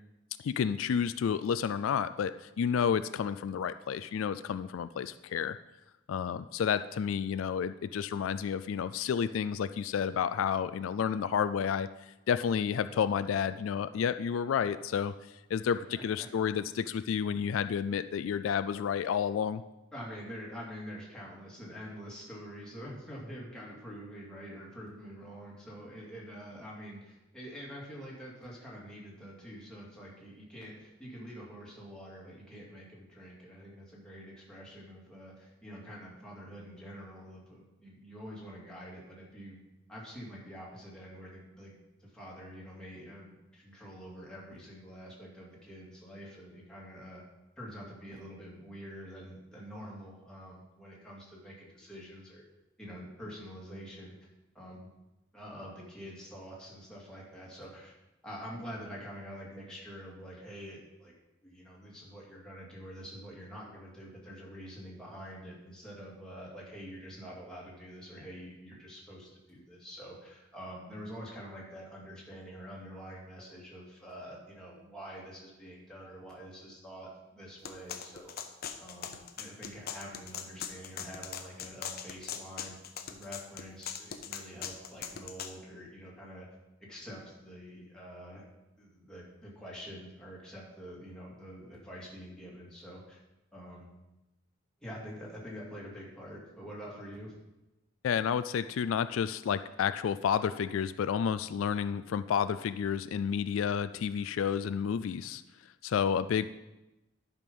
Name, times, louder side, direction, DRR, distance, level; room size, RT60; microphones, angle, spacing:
voice 1, 0.4-5.6 6.1-15.1 15.5-19.6 98.0-105.4 105.8-106.5, left 7 dB, 80° left, 13 dB, 0.3 m, -30 dB
voice 2, 19.9-39.6 39.9-47.2 47.6-52.4 52.8-54.1 54.5-54.9 55.3-58.0 58.2-61.1 61.4-78.3 78.8-86.5 86.8-88.4 88.8-93.2 93.5-93.9 94.8-97.3, equal, 5° left, -5 dB, 2.5 m, -46 dB
sound 1, 77.6-85.5, left 8 dB, 50° left, 0.7 m, -41 dB
11.0 x 5.2 x 5.4 m, 0.98 s
head